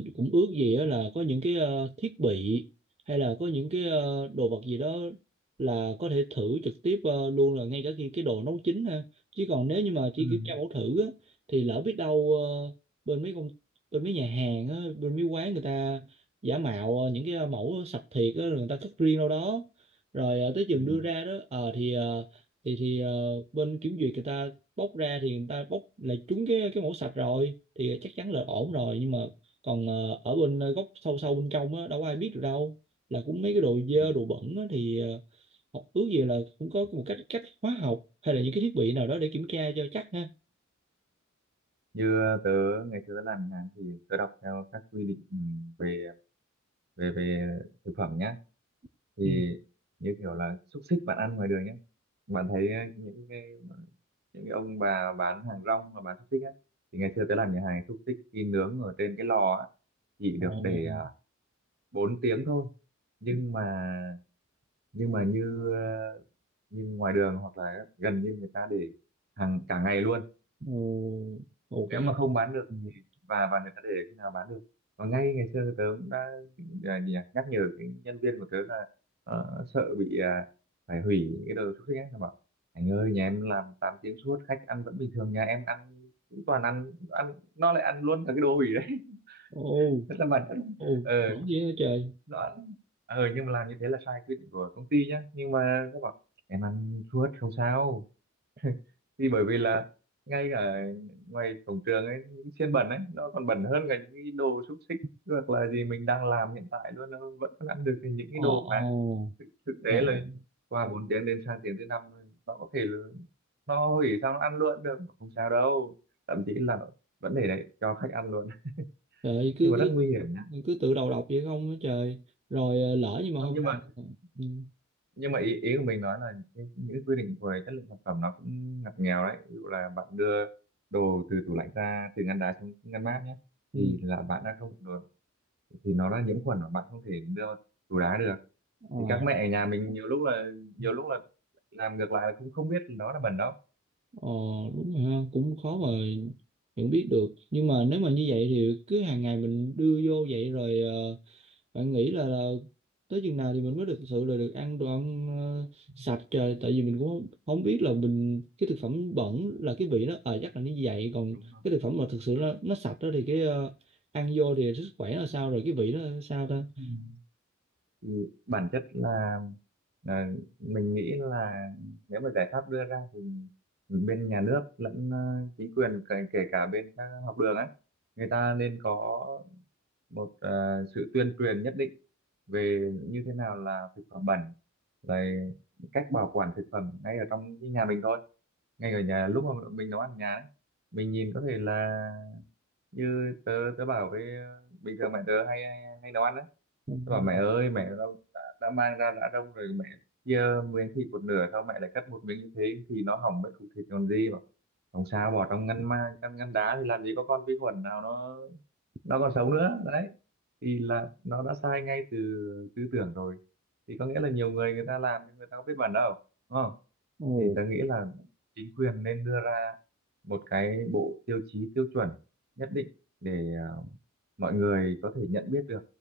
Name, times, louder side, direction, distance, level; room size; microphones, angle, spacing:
voice 1, 0.0-2.7 3.1-5.2 5.6-9.0 9.4-11.2 11.5-12.7 13.1-13.5 13.9-16.1 16.4-19.7 20.1-29.3 29.6-32.7 33.1-35.2 35.7-40.3 49.2-49.4 60.4-61.0 63.3-63.4 70.6-71.4 71.7-72.1 72.7-72.9 89.6-90.1 90.8-91.1 91.3-92.1 108.4-109.3 109.9-110.2 119.2-119.9 120.4-122.2 122.5-123.8 124.4-124.7 133.7-134.0 138.9-139.2 140.8-140.9 144.2-146.4 146.8-152.7 153.1-161.4 161.6-163.7 164.1-166.7 196.9-197.3 217.2-217.6, right 2 dB, 30° right, 0.6 m, -29 dB
voice 2, 10.2-10.5 20.8-21.0 41.9-46.1 47.0-48.4 49.2-49.6 50.0-51.8 52.3-53.9 54.3-56.5 56.9-59.7 60.2-61.1 61.9-62.7 63.2-64.2 64.9-66.2 66.7-68.9 69.4-70.3 71.8-72.7 73.3-74.6 75.0-78.9 79.3-80.5 80.9-82.3 82.8-89.4 90.1-90.8 91.0-91.4 92.3-92.8 93.1-96.1 96.5-98.0 98.6-98.8 99.2-99.9 100.3-105.0 105.3-108.8 109.4-110.2 110.7-113.3 113.7-115.9 116.3-116.9 117.2-118.9 119.6-120.5 123.4-123.9 125.2-130.5 130.9-133.4 133.7-135.0 135.8-137.6 137.9-138.4 139.0-141.2 141.7-143.5 161.3-161.6 166.8-167.2 168.0-169.6 170.0-173.5 173.9-177.7 178.2-179.4 180.1-181.9 182.5-184.5 185.0-185.5 185.9-188.2 188.8-190.5 190.9-192.4 192.9-196.5 197.1-200.0 200.3-204.4 204.9-208.6 209.0-210.1 210.6-213.4 213.9-216.2 216.5-216.7 217.4-218.3 218.6-219.8 220.3-222.2 222.6-222.9 223.2-223.9 224.4-225.8, right 2 dB, 50° right, 1.1 m, -30 dB
18.5 x 7.2 x 2.3 m
head